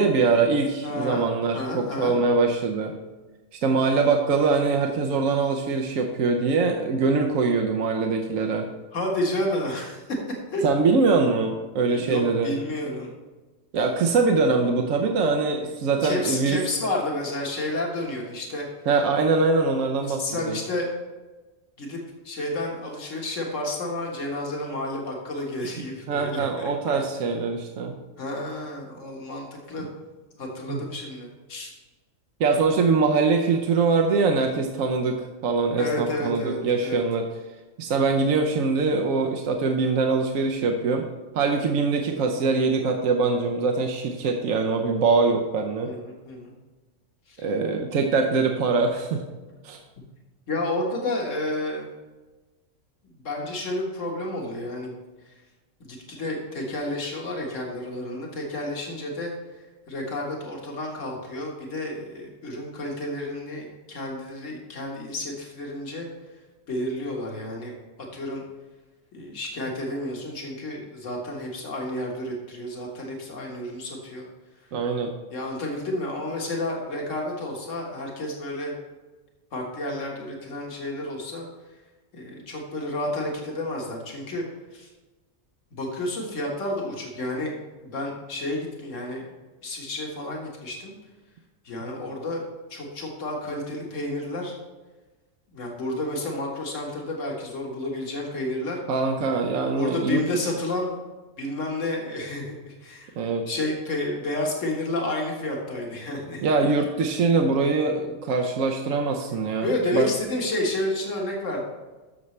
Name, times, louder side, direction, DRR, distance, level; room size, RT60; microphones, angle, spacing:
voice 1, 0.0-2.9 3.6-8.7 10.6-12.6 13.7-16.6 18.9-20.6 26.1-28.0 29.8-29.9 30.7-30.8 32.4-37.3 37.8-41.1 41.3-45.9 47.4-49.2 49.6-49.8 74.7-75.1 98.9-100.2 103.2-103.4 106.4-110.1, right 4 dB, 85° right, 3 dB, 1.2 m, -23 dB
voice 2, 0.8-1.3 1.5-2.2 8.9-10.2 10.5-10.7 11.9-13.1 16.0-18.7 20.1-20.9 21.8-27.0 28.2-29.9 30.4-31.7 35.8-37.0 45.8-46.5 47.3-47.5 50.5-51.9 53.0-55.0 55.3-55.4 55.8-59.3 59.9-66.1 66.7-67.7 68.1-68.4 69.1-74.3 75.3-78.7 79.5-81.5 82.1-84.5 84.7-84.9 85.7-87.5 87.8-89.3 89.6-90.9 91.6-92.4 92.7-94.5 95.5-98.8 99.8-101.0 101.4-103.1 103.5-106.4 109.6-111.6, left 1 dB, 70° left, -1 dB, 1.9 m, -31 dB
12.5 x 6.8 x 3.2 m, 1.2 s
omnidirectional pair, 1.3 m